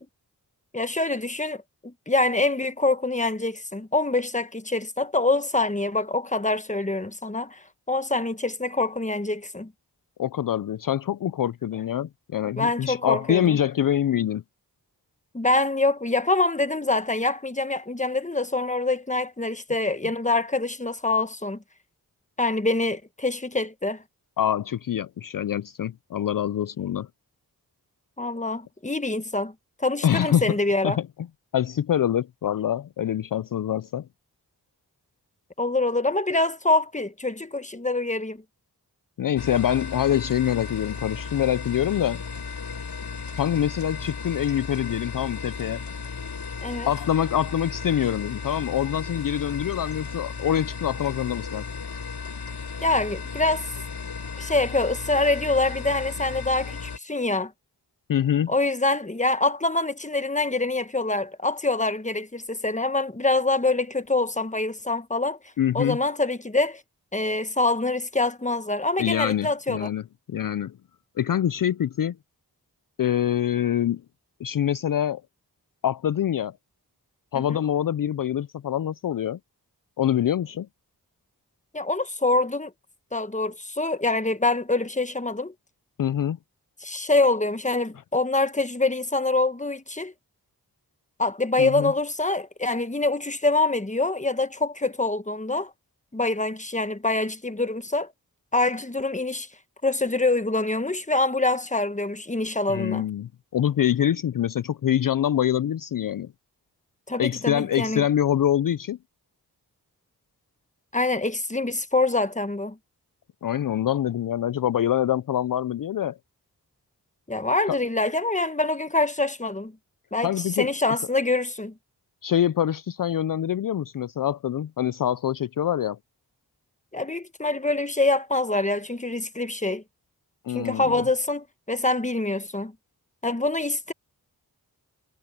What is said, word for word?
Ya şöyle düşün, yani en büyük korkunu yeneceksin. on beş dakika içerisinde, hatta on saniye, bak o kadar söylüyorum sana. on saniye içerisinde korkunu yeneceksin. O kadar değil. Sen çok mu korkuyordun ya? Yani hi- Ben hiç çok korkuyordum. atlayamayacak gibi emin miydin? Ben yok yapamam dedim zaten. Yapmayacağım yapmayacağım dedim de sonra orada ikna ettiler. İşte yanımda arkadaşım da sağ olsun. Yani beni teşvik etti. Aa, çok iyi yapmış ya gerçekten. Allah razı olsun ondan. Valla iyi bir insan. Tanıştırırım seni de bir ara. Hadi süper olur valla öyle bir şansınız varsa. Olur olur ama biraz tuhaf bir çocuk. O şimdiden uyarayım. Neyse ya, ben hala şeyi merak ediyorum. Paraşütü merak ediyorum da. Kanka mesela çıktın en yukarı diyelim, tamam mı, tepeye. Evet. Atlamak atlamak istemiyorum dedim, tamam mı? Oradan seni geri döndürüyorlar mı, yoksa oraya çıktın atlamak zorunda mısın artık? Yani biraz şey yapıyor, ısrar ediyorlar. Bir de hani sen de daha küçüksün ya. Hı hı. O yüzden ya atlaman için elinden geleni yapıyorlar. Atıyorlar gerekirse seni. Hemen biraz daha böyle kötü olsam, bayılsam falan. Hı O hı. zaman tabii ki de e, sağlığını riske atmazlar. Ama genellikle Yani atıyorlar. yani yani. E kanka şey peki, eee, şimdi mesela atladın ya, Hı havada hı. mavada biri bayılırsa falan nasıl oluyor? Onu biliyor musun? Ya onu sordum daha doğrusu. Yani ben öyle bir şey yaşamadım. Hı hı. Şey oluyormuş yani, onlar tecrübeli insanlar olduğu için at- Hı bayılan hı. olursa yani yine uçuş devam ediyor ya da çok kötü olduğunda bayılan kişi, yani bayağı ciddi bir durumsa acil durum iniş prosedürü uygulanıyormuş ve ambulans çağrılıyormuş iniş alanına. Hmm. O da tehlikeli, çünkü mesela çok heyecandan bayılabilirsin yani. Tabii ki Ekstrem tabii ki yani ekstrem bir hobi olduğu için. aynen, ekstrem bir spor zaten bu. Aynen ondan dedim yani, acaba bayılan eden falan var mı diye de. Ya vardır Ka- illa ki ama yani ben o gün karşılaşmadım. Belki Kanka senin peki, şansında görürsün. şeyi, paraşütü sen yönlendirebiliyor musun? Mesela atladın, hani sağa sola çekiyorlar ya. Ya büyük ihtimalle böyle bir şey yapmazlar ya, çünkü riskli bir şey. Çünkü Hmm. havadasın ve sen bilmiyorsun. Yani bunu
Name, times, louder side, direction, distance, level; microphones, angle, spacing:
voice 1, 0.7-7.6 7.9-9.7 12.6-13.6 15.3-21.6 22.4-24.0 28.2-29.5 29.8-31.0 35.6-38.4 46.6-46.9 52.8-53.6 54.4-57.5 58.5-65.4 65.7-66.8 67.1-69.9 77.3-77.6 81.7-82.7 83.1-85.5 86.8-90.1 91.2-95.7 96.1-98.1 98.5-99.5 99.8-103.0 107.1-108.0 110.9-112.8 117.3-119.7 120.1-120.3 120.6-121.7 126.9-129.8 130.5-132.7 133.2-133.9, left 2 dB, 20° left, 1.4 m, -25 dB
voice 2, 10.2-14.4 24.4-27.1 30.0-30.4 30.8-31.3 31.5-34.1 39.2-42.2 43.4-45.8 46.9-51.6 58.1-58.5 65.6-66.0 69.0-70.0 70.3-70.7 71.2-72.2 73.0-74.0 74.4-75.2 75.8-76.5 77.3-79.4 80.0-80.7 86.0-86.4 91.6-91.9 102.7-106.3 107.2-109.0 113.4-116.2 117.7-117.8 120.2-120.7 122.2-126.0 130.4-131.0, left 10 dB, 55° left, 0.5 m, -25 dB
sound 1, 39.4-57.0, left 5 dB, 75° left, 4.6 m, -35 dB
cardioid pair, 45°, 40 cm